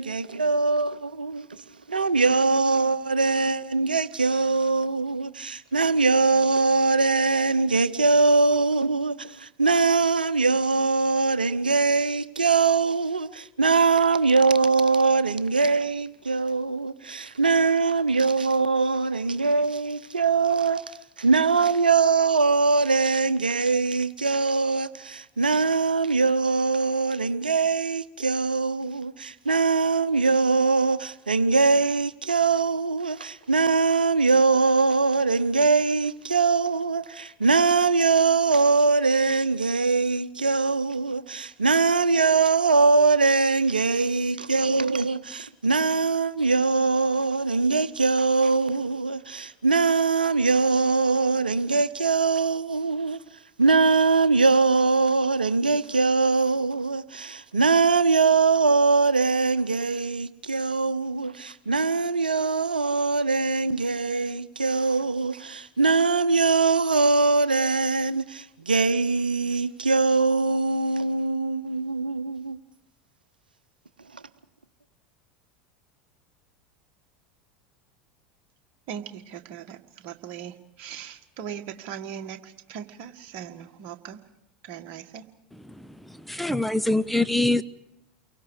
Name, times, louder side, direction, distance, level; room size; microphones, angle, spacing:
voice 1, 0.0-53.2 53.6-72.6 74.1-74.2, right 4 dB, 85° right, 0.8 m, -22 dB
voice 2, 78.9-84.2 84.6-85.2, right 9 dB, 50° right, 1.8 m, -39 dB
voice 3, 85.5-87.6, left 2 dB, ahead, 0.9 m, -25 dB
29.5 x 23.5 x 5.0 m
figure-of-eight pair, 80°, 5 cm